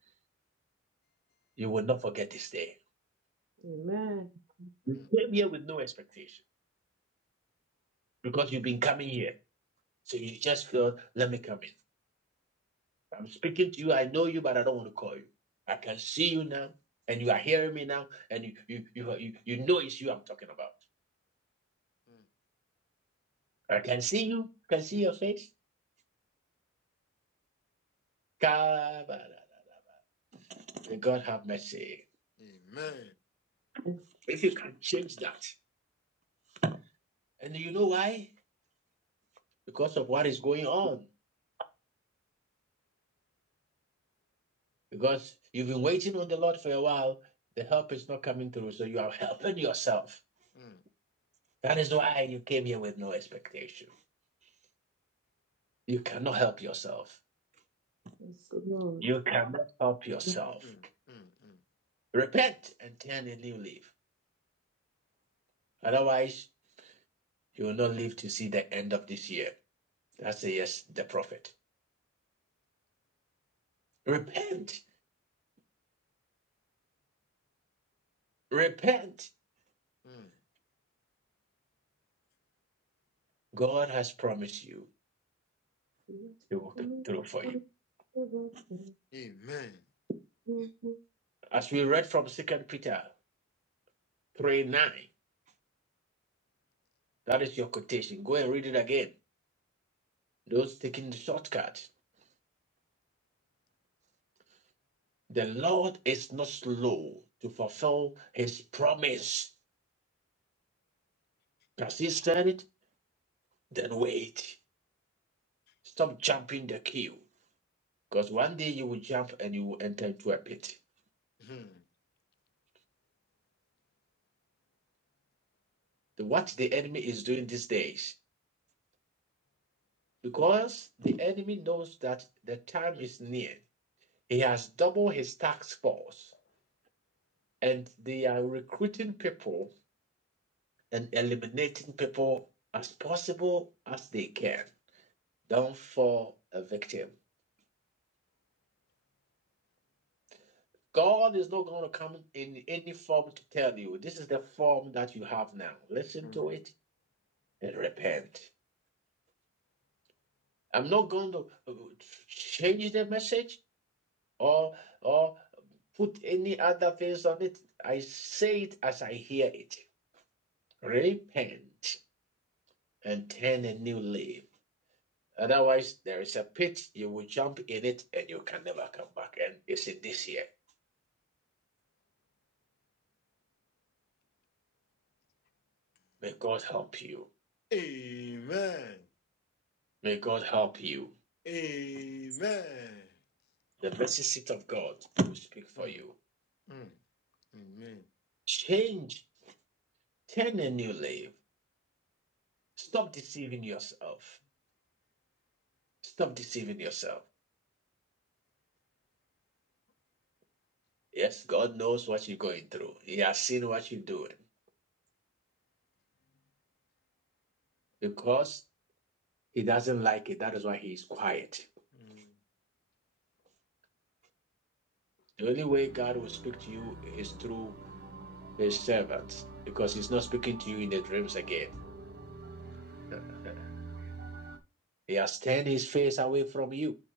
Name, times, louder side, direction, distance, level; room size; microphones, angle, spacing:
voice 1, 1.6-2.7 4.9-6.4 8.2-9.3 10.1-11.7 13.1-15.3 15.7-16.7 17.1-20.7 23.7-25.5 28.4-29.4 30.5-32.0 34.3-35.5 36.6-36.8 37.4-38.3 39.7-41.0 44.9-47.2 47.6-50.2 51.6-53.9 55.9-57.2 59.0-60.6 62.1-63.8 65.8-66.5 67.6-69.5 70.2-71.4 74.1-74.8 78.5-79.3 83.5-84.9 86.5-87.5 91.5-93.1 94.4-95.1 97.3-99.1 100.5-101.9 105.3-109.5 111.8-112.6 113.7-114.5 116.0-117.2 118.1-120.8 126.2-128.1 130.2-132.2 132.4-133.6 134.3-136.3 137.6-139.7 140.9-142.4 142.7-144.6 145.5-147.1 150.9-156.6 157.6-158.5 160.7-163.5 164.4-165.3 166.0-167.5 167.8-169.8 170.8-172.0 173.0-174.4 175.4-180.5 186.2-187.3 190.0-191.1 193.8-196.1 198.5-199.2 200.3-201.3 202.8-204.4 206.2-207.2 211.1-214.3 218.0-218.6 219.5-221.6 225.4-227.7 228.6-231.7 233.1-233.7 235.1-236.9, right 3 dB, 35° right, 0.7 m, -31 dB
voice 2, 3.6-4.3 4.6-4.7 33.8-34.0 58.2-59.0 60.2-60.3 86.1-86.3 86.8-87.0 87.4-87.6 88.1-88.9 90.5-91.0, right 3 dB, 80° right, 0.6 m, -37 dB
voice 3, 32.4-33.1 50.5-50.8 60.6-60.8 61.1-61.6 80.0-80.3 89.1-89.8 121.4-121.8 156.2-156.6 187.7-189.0 191.4-193.1 195.8-196.1 196.7-197.0 197.5-198.1 221.9-222.4, left 4 dB, 50° left, 0.5 m, -40 dB
sound 1, 225.7-234.6, right 3 dB, 50° right, 1.5 m, -46 dB
6.3 x 4.6 x 4.9 m
head